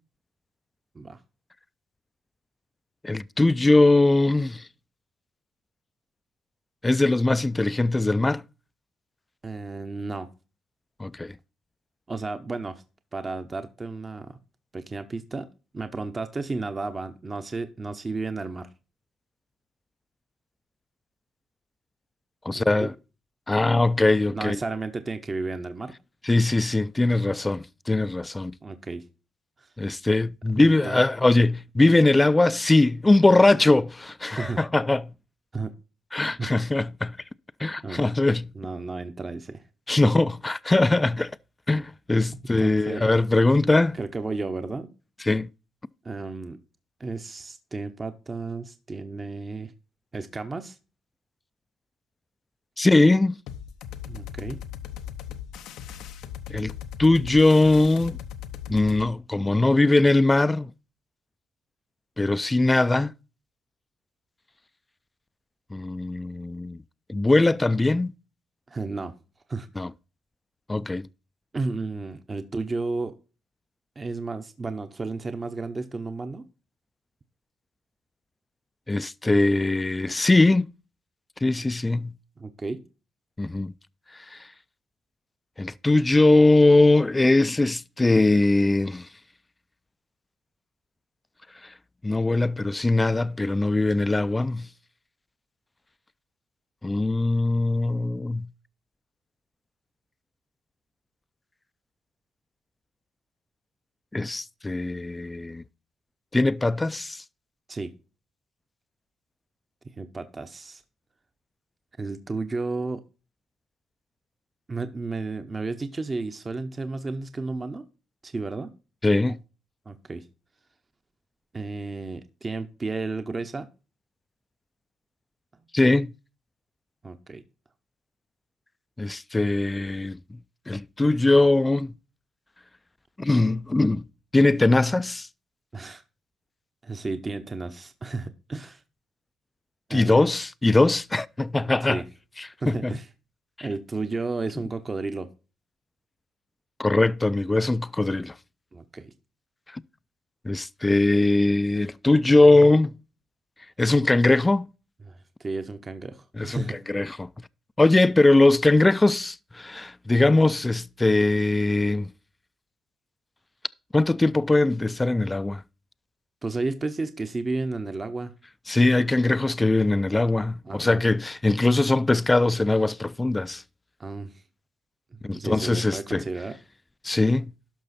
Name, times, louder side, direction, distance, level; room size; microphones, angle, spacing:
voice 1, 3.0-4.6 6.8-8.4 11.0-11.3 22.5-22.9 23.5-24.6 26.2-28.5 29.8-35.0 36.1-37.2 37.6-38.5 39.9-41.3 41.7-44.0 45.3-45.5 52.8-53.4 56.5-56.7 57.0-58.2 58.7-60.7 62.2-63.1 65.7-66.8 67.1-68.1 69.8-69.9 70.7-71.0 78.9-80.7 81.4-82.1 83.4-83.7 84.3-84.4 85.6-89.1 92.0-94.7 96.8-98.5 104.1-105.6 106.3-107.2 119.0-119.4 125.7-126.1 129.0-130.2 130.7-131.9 133.2-134.1 134.3-135.3 139.9-142.0 142.4-142.9 143.6-143.7 146.8-148.3 149.7-149.8 150.4-152.9 153.8-154.7 156.4-157.3 157.8-162.1 163.9-165.6 168.7-173.6 175.2-176.2 177.0-177.5, left 2 dB, 15° left, 0.4 m, -21 dB
voice 2, 9.4-10.3 12.1-12.8 13.1-14.4 14.7-15.5 15.7-18.7 22.5-22.9 24.3-25.9 28.6-29.0 29.6-29.7 30.6-31.0 34.4-34.6 35.5-35.7 36.4-36.5 37.8-38.0 38.5-39.6 40.0-40.1 42.6-43.1 44.0-44.9 46.0-46.6 47.0-49.7 50.1-50.8 54.1-54.6 68.7-69.1 69.5-69.7 71.5-73.2 74.0-76.4 81.6-81.7 82.4-82.8 107.7-107.9 110.0-110.8 112.0-113.0 114.7-117.9 118.2-118.7 119.9-120.3 121.5-123.7 127.0-127.4 135.7-136.0 136.8-138.8 139.9-140.2 141.6-142.1 142.6-143.1 143.6-145.3 148.7-149.1 155.0-156.8 166.4-168.3 170.6-171.0 174.0-174.4 175.1-176.6, right 3 dB, 30° right, 0.8 m, -32 dB
sound 1, 53.5-59.1, left 9 dB, 90° left, 0.8 m, -38 dB
12.0 x 5.6 x 4.2 m
cardioid pair, 90°, 0 cm